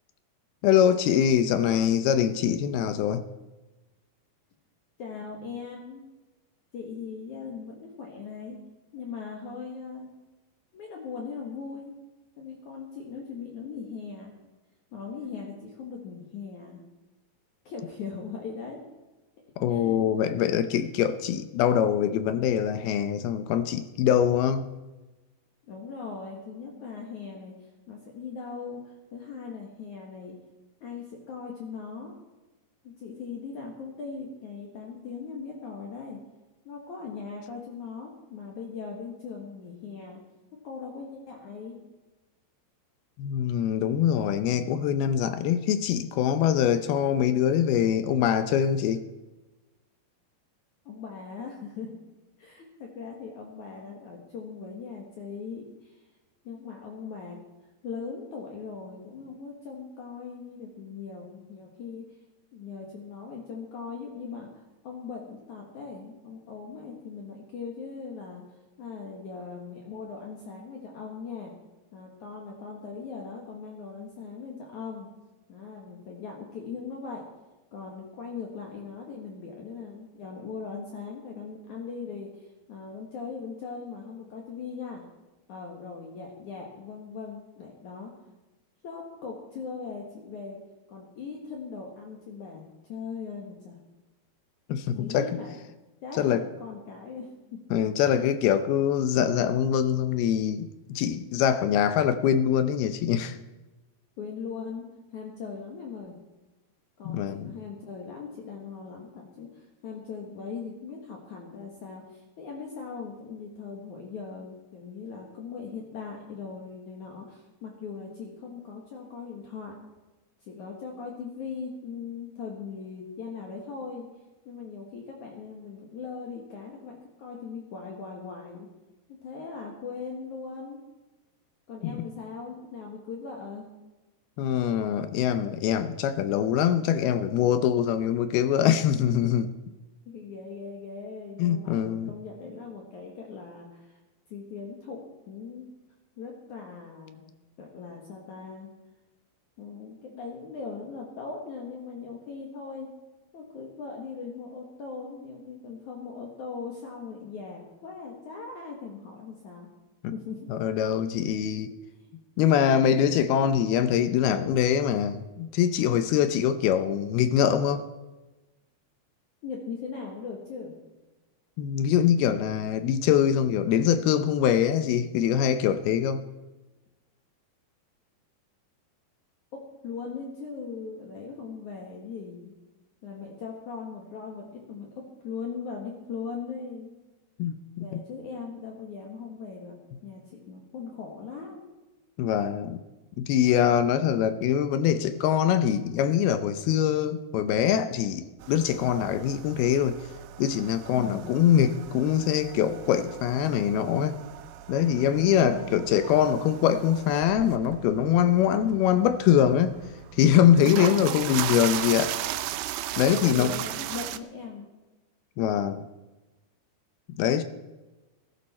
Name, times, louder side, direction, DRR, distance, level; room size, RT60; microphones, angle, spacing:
voice 1, 0.6-3.2 19.6-24.6 43.2-49.0 94.7-95.4 96.2-96.4 97.7-103.4 107.0-107.5 131.8-132.1 134.4-139.5 141.4-142.1 160.0-160.1 160.5-161.7 162.4-167.9 171.6-176.2 187.4-188.0 192.2-192.8 193.2-200.0 200.4-204.2 204.7-209.7 210.1-212.2 212.9-213.5 215.4-215.8 217.2-217.4, left 9 dB, 75° left, 11 dB, 2.5 m, -23 dB
voice 2, 5.0-6.0 6.7-8.6 8.9-10.1 10.7-11.9 12.4-14.3 14.9-16.8 17.7-18.8 19.7-20.0 25.7-30.4 30.8-32.2 32.8-36.2 36.7-40.2 40.6-41.8 50.9-51.9 52.4-56.0 56.4-57.4 57.8-62.1 62.5-68.4 68.8-71.5 71.9-75.1 75.5-77.3 77.7-85.0 85.5-88.1 88.8-90.6 90.9-93.8 94.9-95.6 96.0-97.6 98.0-98.3 104.2-104.9 105.1-106.2 107.0-119.7 120.4-124.1 124.5-128.7 129.2-130.8 131.7-133.7 140.1-144.0 144.3-145.7 146.2-147.2 147.6-148.7 149.6-152.9 153.3-159.7 160.1-160.5 161.7-161.8 169.4-170.8 179.8-182.5 183.0-186.9 187.8-189.8 190.0-191.7 201.0-201.4 205.4-205.7 213.1-214.7, left 5 dB, 55° left, 0 dB, 2.6 m, -39 dB
sound 1, 198.4-214.2, right 13 dB, 85° right, 2.8 m, -37 dB
20.0 x 12.0 x 4.3 m, 1.1 s
omnidirectional pair, 4.7 m